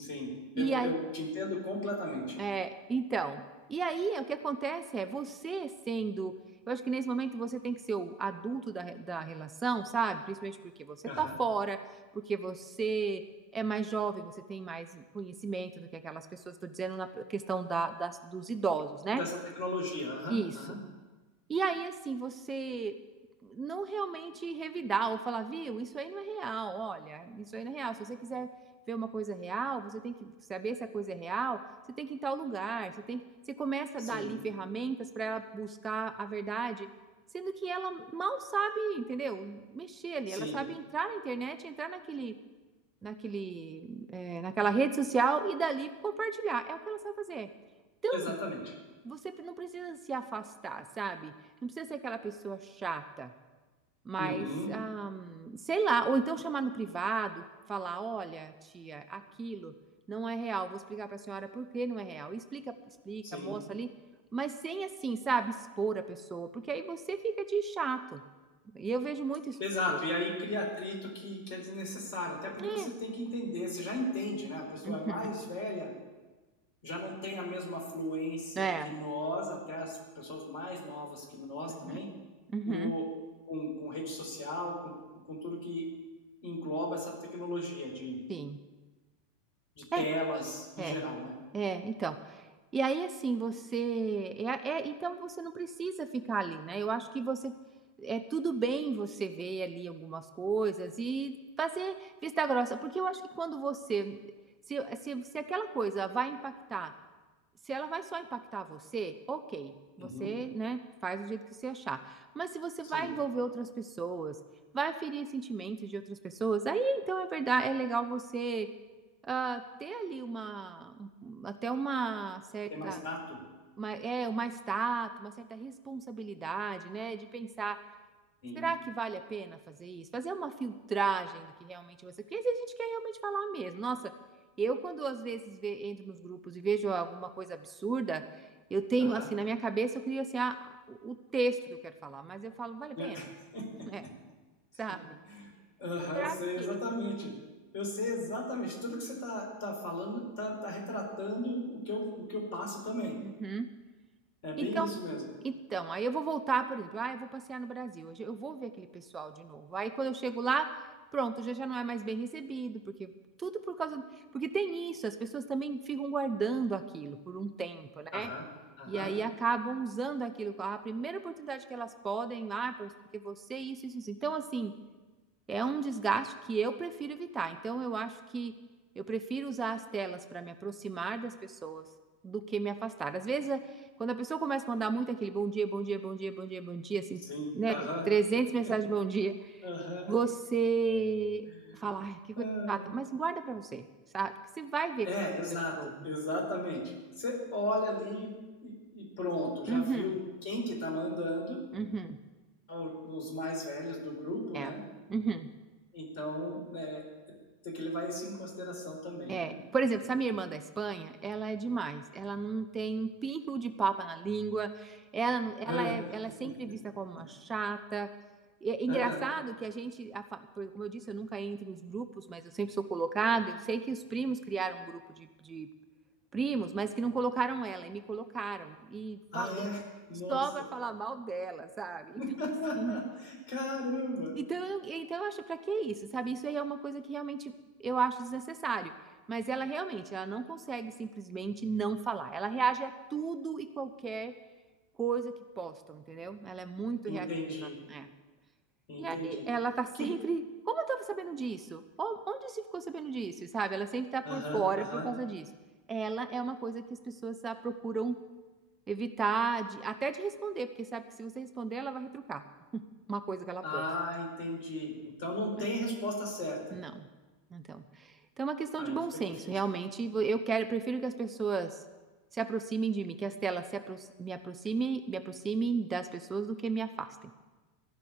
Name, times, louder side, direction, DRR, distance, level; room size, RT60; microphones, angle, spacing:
voice 1, 0.0-2.4 11.0-11.4 19.2-20.8 34.0-34.3 40.3-40.6 48.1-48.7 54.2-54.7 63.2-63.5 69.6-75.9 76.8-82.1 82.7-83.0 83.5-84.9 85.3-85.8 86.4-88.2 89.8-91.3 110.0-110.3 112.9-113.1 122.7-123.4 128.4-128.7 139.0-139.3 143.0-143.9 144.7-144.9 145.3-145.5 145.8-147.3 147.7-153.2 154.4-155.2 168.1-168.4 168.8-169.1 187.3-188.1 189.6-190.1 191.5-191.9 192.4-192.9 195.0-198.3 198.6-201.6 202.7-204.8 205.9-207.0 207.3-207.4 207.6-209.6 215.6-216.0 216.4-216.7 218.9-219.2 229.3-229.8 230.1-230.4 232.2-234.4 247.1-247.8 248.9-249.5 250.0-250.1 254.2-255.1 263.6-266.8 268.8-269.5, left 1 dB, 55° left, 1 dB, 4.5 m, -36 dB
voice 2, 0.6-0.9 2.4-3.4 3.7-6.3 6.7-11.8 12.1-13.2 13.5-19.2 20.3-20.6 21.5-22.9 23.4-28.5 28.9-31.6 32.0-33.2 33.6-36.9 37.3-42.3 43.0-47.5 48.0-48.4 49.0-51.3 51.6-53.3 54.0-59.7 60.1-62.7 63.1-63.9 64.3-68.2 68.7-69.6 69.9-70.0 72.6-72.9 74.8-75.2 78.6-78.9 81.7-81.8 82.5-82.9 88.3-88.6 89.9-90.0 90.8-91.0 91.5-92.4 92.7-97.5 98.0-104.2 104.7-106.9 107.7-114.4 114.7-118.7 119.2-123.0 123.8-127.8 128.5-134.1 134.6-138.2 138.7-141.6 141.8-143.2 143.9-144.0 144.8-145.2 146.1-146.7 153.2-153.7 154.6-154.9 155.4-160.7 161.1-163.1 163.4-164.0 164.3-168.3 168.9-174.7 175.5-178.5 179.0-181.8 182.2-187.2 187.5-189.6 190.1-191.5 191.7-192.2 192.7-193.9 194.1-195.1 195.8-195.9 199.7-200.1 201.7-202.2 204.5-204.7 205.1-205.5 209.3-218.1 218.6-225.7 226.3-229.7 230.3-232.2 232.8-233.0 234.4-237.5 237.8-238.9 239.3-244.3 245.0-247.3 247.9-248.1 249.0-255.4 255.9-258.1 258.9-262.4 263.1-263.8 265.6-265.7 266.7-267.1 267.5-271.8 272.3-277.3, right 5 dB, 20° right, 9 dB, 0.8 m, -34 dB
14.5 x 6.1 x 9.9 m, 1.2 s
figure-of-eight pair, 85°, 0 cm